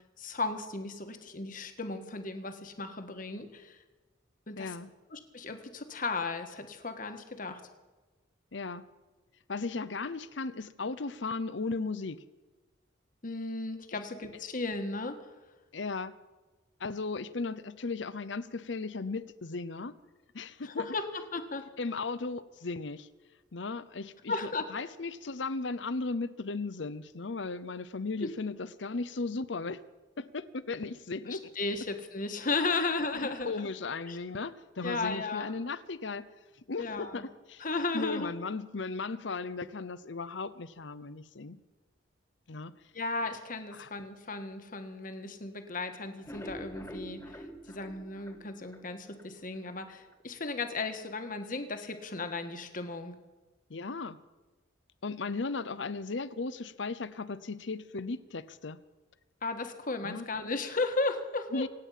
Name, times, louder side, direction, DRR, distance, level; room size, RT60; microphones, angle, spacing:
voice 1, 0.2-3.8 4.5-4.8 5.1-7.6 13.2-15.2 20.6-21.6 24.3-24.7 28.2-28.3 31.3-33.7 34.1-34.2 34.8-35.5 36.8-37.2 37.6-38.3 42.9-53.1 59.4-61.7, left 3 dB, 45° left, 7 dB, 1.6 m, -35 dB
voice 2, 4.6-4.9 8.5-8.8 9.5-12.2 13.9-14.0 15.7-16.1 16.8-20.0 20.3-20.8 21.8-23.1 23.5-24.3 24.7-29.8 30.2-31.5 33.4-36.3 36.7-37.6 37.9-41.6 42.5-42.7 43.7-43.9 53.7-54.2 55.0-58.8 60.0-60.3 61.5-61.7, left 3 dB, 70° left, 15 dB, 0.8 m, -36 dB
sound 1, 46.1-49.3 49.7-49.8 50.1-50.2 50.6-50.7, equal, 15° left, 1.1 m, -45 dB
25.5 x 9.2 x 5.7 m, 1.2 s
head